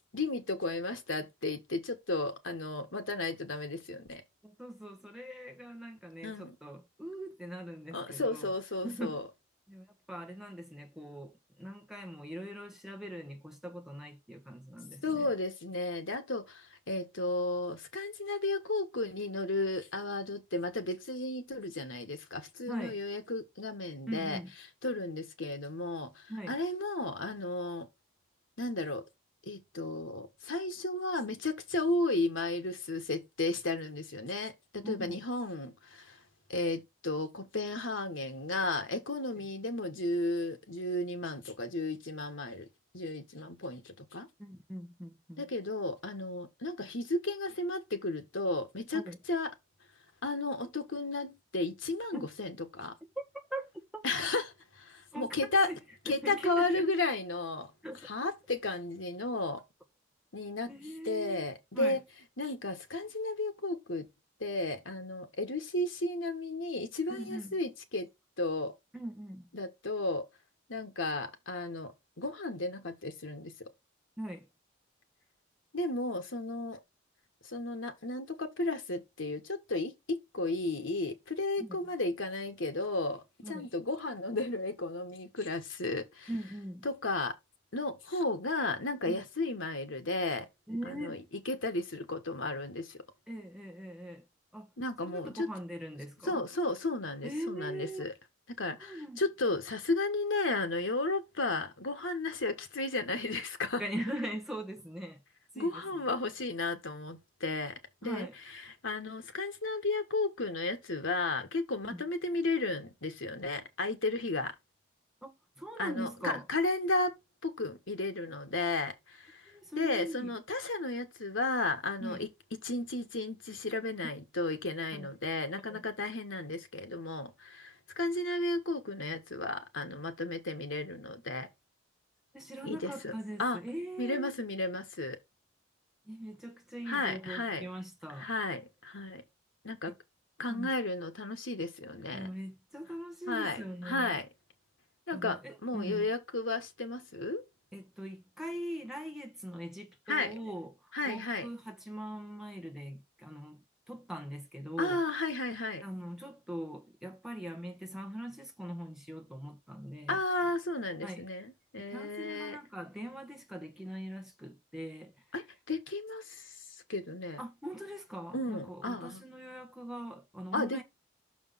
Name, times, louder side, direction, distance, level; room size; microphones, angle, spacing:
voice 1, 0.1-4.2 6.2-6.6 7.9-9.2 15.0-24.4 24.8-27.9 28.6-29.0 29.4-36.2 36.5-42.7 42.9-44.3 45.4-49.5 50.2-52.9 54.0-55.7 56.0-57.7 58.0-59.6 60.3-60.7 61.0-62.0 62.4-64.1 64.4-68.1 68.4-68.7 69.5-70.3 70.7-73.5 75.7-76.8 77.4-86.3 86.8-87.4 87.7-90.5 90.8-91.2 91.4-93.0 94.8-95.5 96.2-98.1 98.6-103.8 105.5-108.3 108.6-114.5 115.8-122.3 122.6-131.5 132.6-133.1 133.4-133.6 134.0-135.2 136.9-137.7 138.1-139.2 139.6-139.9 140.4-142.3 143.3-144.3 145.1-147.4 150.1-150.3 150.9-151.5 154.8-155.8 160.1-162.6 165.3-167.4 168.3-169.2 170.5-170.8, left 2 dB, 80° left, 1.6 m, -34 dB
voice 2, 4.4-8.5 8.8-9.2 9.7-15.3 22.7-23.0 24.1-24.5 26.3-26.5 34.8-35.2 44.4-45.4 48.9-49.2 52.1-52.3 53.1-53.2 53.5-54.0 55.1-55.4 55.7-55.8 56.0-56.8 57.8-58.1 60.7-61.4 61.7-62.0 67.1-67.5 68.9-69.5 74.2-74.5 81.6-81.8 83.4-83.7 86.3-86.8 89.1-89.2 90.7-91.2 93.3-94.2 94.5-94.7 95.0-96.5 97.2-98.0 98.8-99.2 103.8-105.2 105.5-106.1 108.0-108.3 111.9-112.0 115.2-116.4 119.5-120.3 122.0-122.3 124.9-125.1 125.7-125.8 132.3-134.3 136.0-138.3 140.5-140.7 142.1-144.2 145.1-146.1 147.7-155.0 155.8-160.2 161.0-161.2 161.9-165.1 167.4-170.8, equal, ahead, 1.6 m, -41 dB
6.2 x 5.1 x 5.8 m
head